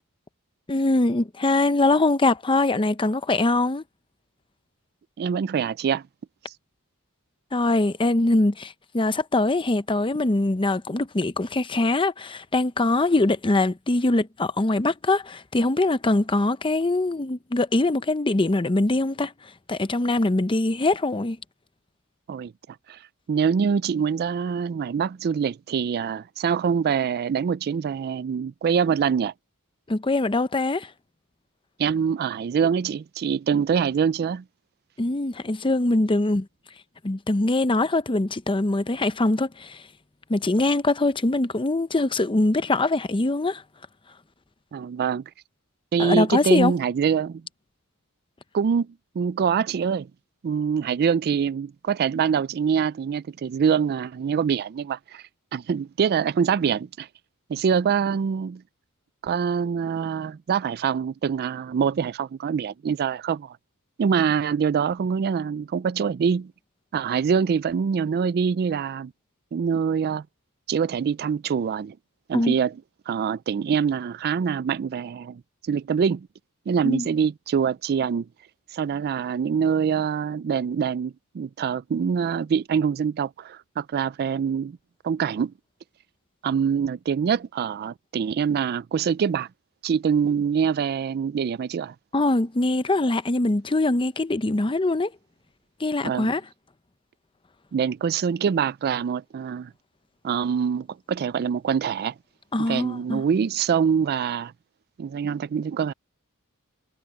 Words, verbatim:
Ừ, hai lâu lắm không gặp ha, dạo này cần có khỏe không? Em vẫn khỏe hả chị ạ? Rồi, em, mình- giờ sắp tới hè tới mình ờ, cũng được nghỉ cũng kha khá, đang có dự định là đi du lịch ở ngoài Bắc á, thì không biết là cần có cái gợi ý về một cái địa điểm nào để mình đi không ta? Tại ở trong Nam này mình đi hết rồi. Ôi chà. Nếu như chị muốn ra ngoài Bắc du lịch thì à, sao không về đánh một chuyến về quê em một lần nhỉ? Mình quê em ở đâu ta? Em ở Hải Dương ấy chị. Chị từng tới Hải Dương chưa? Ừ, Hải Dương mình từng mình từng nghe nói thôi, thì mình chỉ tới mới tới Hải Phòng thôi, mà chỉ ngang qua thôi chứ mình cũng chưa thực sự biết rõ về Hải Dương á. À, vâng. Ở đó Tuy cái có gì không? tên Hải Dương cũng có chị ơi. Ừm, Hải Dương thì có thể ban đầu chị nghe thì nghe từ từ Dương à, nghe có biển nhưng mà tiếc là em không giáp biển. Ngày xưa có có uh, giáp Hải Phòng từng uh, một với Hải Phòng có biển nhưng giờ không rồi, nhưng mà điều đó không có nghĩa là không có chỗ để đi. Ở Hải Dương thì vẫn nhiều nơi đi, như là những nơi uh, chị có thể đi thăm chùa này. Bởi Ừ. vì uh, ở tỉnh em là khá là mạnh về du lịch tâm linh, nên là mình sẽ đi chùa chiền, sau đó là những nơi uh, đền đền thờ những uh, vị anh hùng dân tộc, hoặc là về phong cảnh. Um, nổi tiếng nhất ở tỉnh em là Cô Sơn Kiếp Bạc. Chị từng nghe về địa điểm này chưa ạ? Ồ, nghe rất là lạ nhưng mình chưa giờ nghe cái địa điểm đó hết luôn ấy. Nghe lạ Vâng, quá. đền Cô Sơn Kiếp Bạc là một à, um, có thể gọi là một quần thể Ồ, về núi sông và danh lam thắng cảnh.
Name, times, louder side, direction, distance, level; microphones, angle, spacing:
voice 1, 0.7-3.8 7.5-19.3 19.7-21.4 29.9-30.9 35.0-36.5 37.0-39.8 40.3-43.6 46.0-46.7 72.3-72.5 76.8-77.1 92.1-95.1 95.8-96.4 102.5-103.2, left 2 dB, 20° left, 0.7 m, -23 dB
voice 2, 5.2-6.1 22.3-22.5 22.9-23.0 23.3-29.3 31.8-34.4 44.7-45.2 45.9-47.4 48.5-50.1 50.4-55.2 55.5-57.1 57.5-58.6 59.2-63.6 64.0-66.5 66.9-69.1 69.5-70.2 70.7-72.0 72.3-72.8 73.1-76.3 76.7-78.3 78.7-84.8 85.0-85.5 86.4-89.5 89.8-91.9 96.0-96.3 97.7-99.7 100.2-102.1 102.6-104.5 105.0-105.9, right 7 dB, 45° right, 0.3 m, -24 dB
head